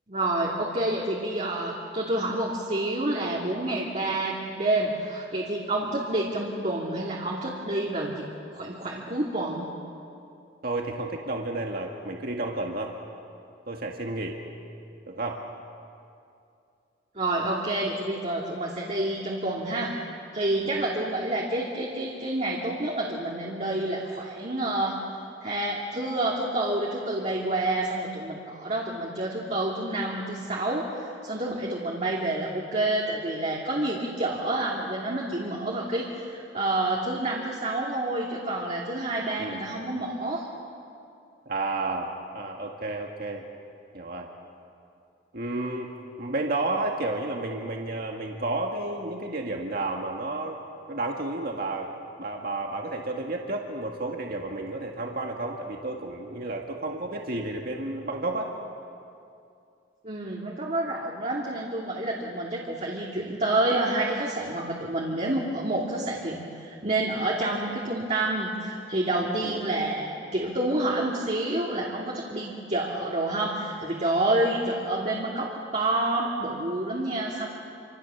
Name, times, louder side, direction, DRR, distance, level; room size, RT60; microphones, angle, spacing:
voice 1, 0.1-8.2 8.5-9.7 17.1-20.0 20.3-25.0 25.4-40.4 60.0-77.5, right 2 dB, 40° right, -3 dB, 2.9 m, -28 dB
voice 2, 10.6-12.9 13.7-14.3 15.1-15.4 20.6-20.8 39.4-39.6 41.5-43.4 43.9-44.3 45.3-45.9 46.2-50.6 50.9-51.9 52.2-58.5 69.4-69.6, right 2 dB, 55° right, 1 dB, 1.9 m, -31 dB
28.0 x 26.5 x 7.2 m, 2.5 s
head